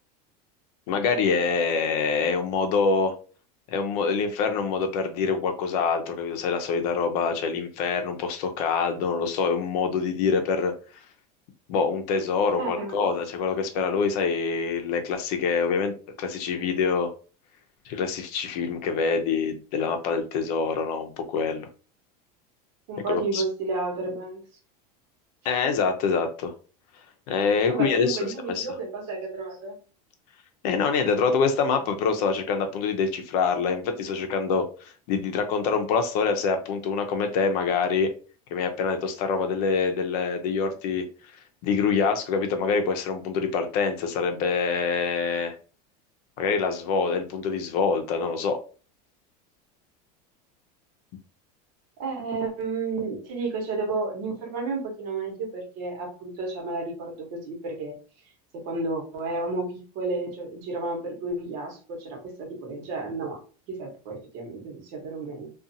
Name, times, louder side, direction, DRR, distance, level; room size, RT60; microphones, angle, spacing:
voice 1, 0.9-3.1 3.7-11.0 11.7-17.1 17.9-21.7 23.1-23.4 25.4-26.5 27.3-28.2 28.5-28.7 30.6-38.1 38.5-41.0 41.6-45.5 46.4-48.6, left 5 dB, 65° left, 6 dB, 0.6 m, -25 dB
voice 2, 12.6-13.1 22.9-24.4 27.7-29.8 52.0-58.0 58.5-63.4 63.7-65.5, right 3 dB, 55° right, 1 dB, 1.1 m, -32 dB
2.5 x 2.4 x 2.7 m, 0.37 s
supercardioid pair, 150°, 21 cm